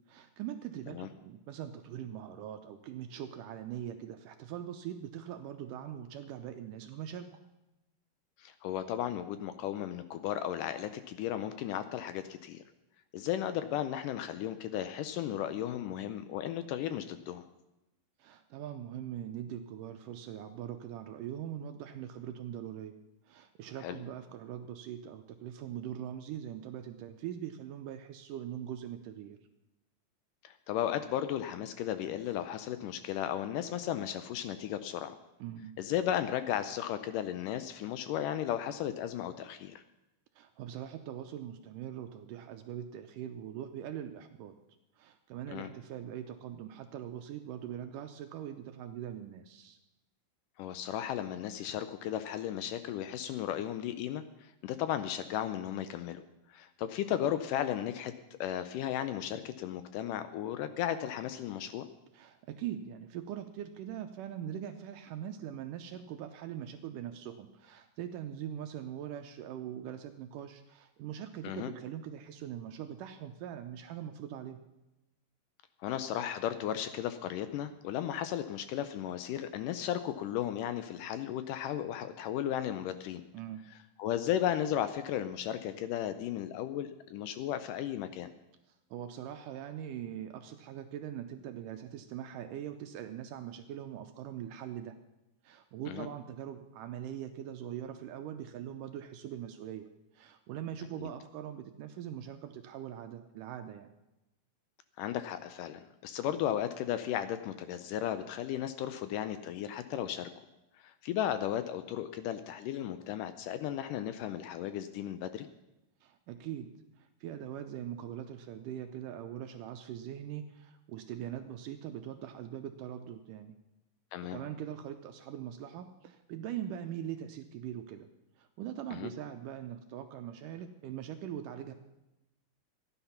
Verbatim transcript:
كمان تدريبات أها. مثلا تطوير المهارات أو كلمة شكر علنية كده في احتفال بسيط بتخلق برضو دعم وتشجع باقي الناس إنهم يشاركوا. هو طبعا وجود مقاومة من الكبار أو العائلات الكبيرة ممكن يعطل حاجات كتير. إزاي نقدر بقى إن إحنا نخليهم كده يحسوا إن رأيهم مهم وإنه التغيير مش ضدهم؟ طبعا مهم ندي الكبار فرصة يعبروا كده عن رأيهم ونوضح إن خبرتهم ضرورية. حلو. إشراكهم بقى في قرارات بسيطة أو تكليفهم بدور رمزي زي متابعة التنفيذ بيخليهم بقى يحسوا إنهم جزء من التغيير. طب أوقات برضو الحماس كده بيقل لو حصلت مشكلة أو الناس مثلا ما شافوش نتيجة بسرعة. مم. إزاي بقى نرجع الثقة كده للناس في المشروع يعني لو حصلت أزمة أو تأخير؟ هو بصراحة التواصل مستمر وتوضيح أسباب التأخير بوضوح بيقلل الإحباط. كمان مم. الاحتفال بأي تقدم حتى لو بسيط برضه بيرجع الثقة ويدي دفعة جديدة للناس. هو الصراحة لما الناس يشاركوا كده في حل المشاكل ويحسوا إن رأيهم ليه قيمة، ده طبعا بيشجعهم إن هم يكملوا. طب في تجارب فعلا نجحت آه، فيها يعني مشاركة المجتمع ورجعت الحماس للمشروع؟ أكيد يعني في قرى كتير كده فعلا رجع فيها الحماس لما الناس شاركوا بقى في حل المشاكل بنفسهم، زي تنظيم مثلا ورش أو جلسات نقاش. المشاركة دي مهم. بتخليهم كده يحسوا إن المشروع بتاعهم فعلا مش حاجة مفروض عليهم. وأنا الصراحة حضرت ورشة كده في قريتنا، ولما حصلت مشكلة في المواسير الناس شاركوا كلهم يعني في الحل وتحاو- وح- وتحولوا يعني لمبادرين. مم. هو إزاي بقى نزرع فكرة المشاركة كده دي من الأول المشروع في أي مكان؟ هو بصراحة يعني أبسط حاجة كده إنك تبدأ بجلسات استماع حقيقية وتسأل الناس عن مشاكلهم وأفكارهم للحل ده. وجود مهم. طبعا تجارب عملية كده صغيرة في الأول بيخليهم برضه يحسوا بالمسؤولية، ولما يشوفوا أكيد. بقى أفكارهم بتتنفذ المشاركة بتتحول عادة لعادة يعني. عندك حق فعلا، بس برضو أوقات كده في عادات متجذرة بتخلي ناس ترفض يعني التغيير حتى لو شاركوا. في بقى أدوات أو طرق كده لتحليل المجتمع تساعدنا إن إحنا نفهم الحواجز دي من بدري؟ أكيد في أدوات زي المقابلات الفردية كده أو ورش العصف الذهني واستبيانات بسيطة بتوضح أسباب التردد يعني. تمام. كمان كده خريطة أصحاب المصلحة بتبين بقى مين ليه تأثير كبير وكده، وده طبعا مهم. بيساعد بقى إنك تتوقع المشاكل المشاكل وتعالجها.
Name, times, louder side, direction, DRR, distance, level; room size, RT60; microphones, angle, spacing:
voice 1, 0.1-7.3 18.2-23.0 23.3-29.4 35.4-35.8 40.4-44.5 45.0-49.8 62.1-74.6 83.3-83.7 88.9-95.0 95.4-99.9 100.1-103.9 116.0-123.6 124.3-128.1 128.4-131.7, right 10 dB, 80° right, 7 dB, 2.0 m, -42 dB
voice 2, 8.4-12.6 13.1-17.4 23.8-24.0 30.4-35.2 35.8-39.8 45.5-45.7 50.6-56.2 56.5-58.1 58.4-61.8 71.4-71.7 75.8-83.2 84.0-88.3 95.9-96.1 101.0-101.1 105.0-110.3 110.8-115.5 124.1-124.4 128.9-129.1, left 11 dB, 80° left, 11 dB, 1.9 m, -35 dB
14.5 x 10.0 x 5.7 m, 0.96 s
omnidirectional pair, 4.4 m